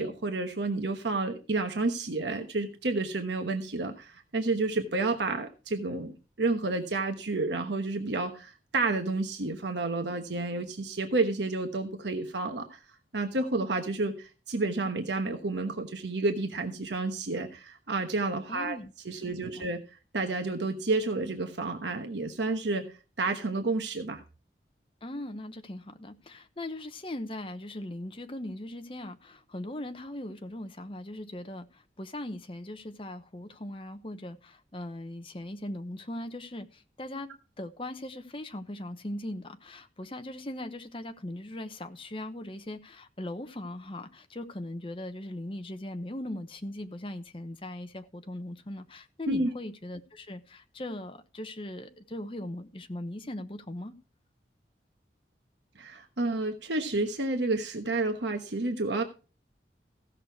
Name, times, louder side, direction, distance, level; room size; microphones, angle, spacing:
voice 1, 0.0-12.8 13.1-18.8 19.0-19.8 20.1-22.9 23.2-24.2 49.3-49.5 55.8-59.0, right 3 dB, 85° right, 1.2 m, -30 dB
voice 2, 18.5-18.9 19.2-19.7 25.0-37.3 37.6-53.9, left 1 dB, 30° left, 0.9 m, -39 dB
15.5 x 6.5 x 4.6 m
head